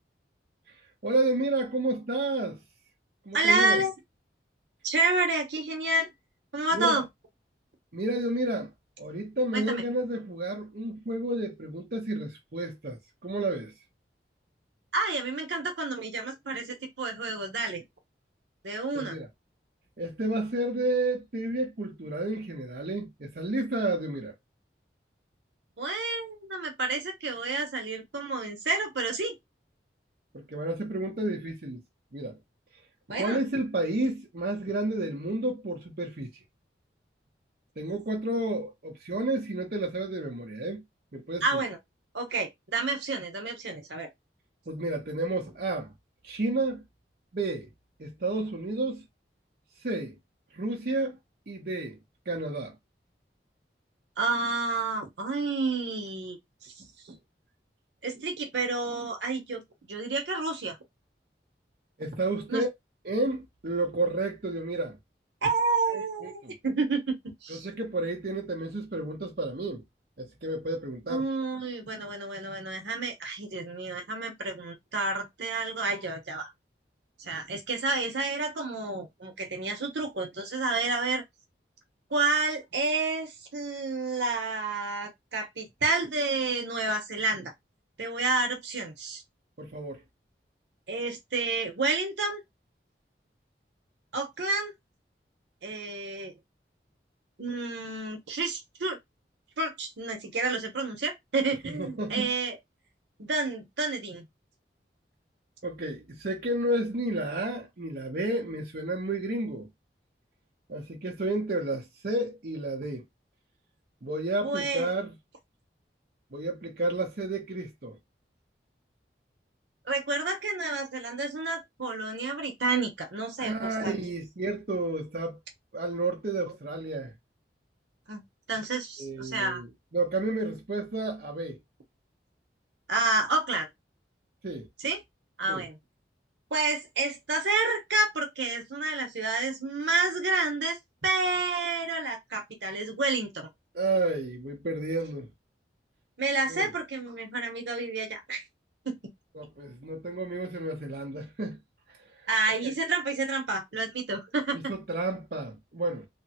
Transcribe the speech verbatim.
Hola, Dios, mira, ¿cómo estás? ¿Cómo te ha Hola, ido? Alex. Chévere, aquí genial. ¿Cómo va Mira, todo? mira, Dios, mira, ahorita me dieron Cuéntame. ganas de jugar un juego de preguntas y respuestas. ¿Cómo la ves? Ay, a mí me encanta cuando me llamas para ese tipo de juegos. Dale, de Pues una. mira, este va a ser de trivia cultural en general, ¿eh? ¿Estás lista, Dios, mira? Bueno, me parece que voy a salir como en cero, pero sí. Porque van a ser preguntas difíciles. Mira, ¿cuál Bueno, es el país más grande del mundo por superficie? Tengo cuatro opciones y no te las sabes de memoria, ¿eh? Me puedes ah, fallar. bueno. Ok, dame opciones, dame opciones. A ver. Pues mira, tenemos A, China, B, Estados Unidos, C, Rusia y D, Canadá. Ah, ay. Es tricky, pero, ay, yo, yo diría que Rusia. Está No usted es- en lo correcto, Dios, mira. Un punto. Yo sé que por ahí tiene también sus preguntas para mí, así que me puede preguntar. Uy, bueno, bueno, bueno, bueno, déjame, ay, Dios mío, déjame preguntarte algo. Ay, ya, ya va. O sea, es que esa, esa era como, como que tenía su truco. Entonces, a ver, a ver, ¿cuál es la capital de Nueva Zelanda? Te voy a dar opciones. Por favor. Este, Wellington, Auckland, eh, mm, Christchurch, Church, ni siquiera lo sé pronunciar. eh, Dun- Dunedin. Ok, sé que no es ni la A ni la B, me suena muy gringo. Así que estoy entre la C y la D. Voy a Pues, aplicar, voy a aplicar la C de Cristo. recuerda que Nueva Zelanda es una colonia británica. No sé, pues tal Ay, vez. es cierto, está al norte de Australia. Ah, entonces, o sea, Eh, no, cambio mi respuesta a B. a Auckland, Sí, ¿sí? Ah, sí. bueno. Pues está cerca porque es una de las ciudades más grandes, pero la capital es Wellington. Ay, voy perdiendo. Me la sé Bueno, porque mi mejor amigo vivía allá. no, pues no tengo amigos en Nueva Zelanda. Ok, Ahí hice trampa, hice trampa, lo admito. hizo trampa. Bueno,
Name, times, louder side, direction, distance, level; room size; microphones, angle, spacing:
voice 1, 1.0-2.6 3.3-3.8 6.7-7.0 7.9-8.7 9.0-13.7 18.9-19.3 20.0-24.3 30.3-31.8 32.1-32.4 33.2-36.3 37.8-40.8 41.1-41.6 44.7-45.9 46.2-46.8 47.3-47.7 48.0-49.0 49.8-50.2 50.5-51.2 51.5-52.0 52.3-52.8 57.1-57.2 62.0-62.7 63.0-65.0 65.9-66.5 67.5-69.8 70.2-71.2 89.6-90.0 101.6-102.3 105.6-109.7 110.7-113.0 114.0-115.1 116.3-118.0 123.4-125.4 125.7-127.1 129.0-131.6 134.4-134.7 135.5-135.6 143.7-145.3 146.5-146.6 149.3-151.6 152.6-152.7 154.7-156.1, right 2 dB, 55° right, 0.7 m, -31 dB
voice 2, 3.3-3.9 4.8-6.1 6.5-7.0 9.5-9.8 14.9-17.8 18.6-19.2 25.8-29.4 33.1-33.4 41.4-41.8 42.1-44.1 54.2-56.7 58.0-59.6 59.9-60.8 62.5-62.6 65.4-67.7 71.1-76.5 77.2-81.2 82.1-87.5 88.0-89.2 90.9-92.4 94.1-94.7 95.6-96.3 97.4-99.0 99.6-102.6 103.2-104.3 114.4-114.9 119.8-123.9 128.1-128.2 128.5-129.6 132.9-133.7 134.8-135.0 135.4-135.8 136.5-143.5 146.2-148.4 148.8-149.1 152.3-154.6, right 3 dB, 90° right, 0.9 m, -29 dB
3.2 x 2.0 x 2.8 m
head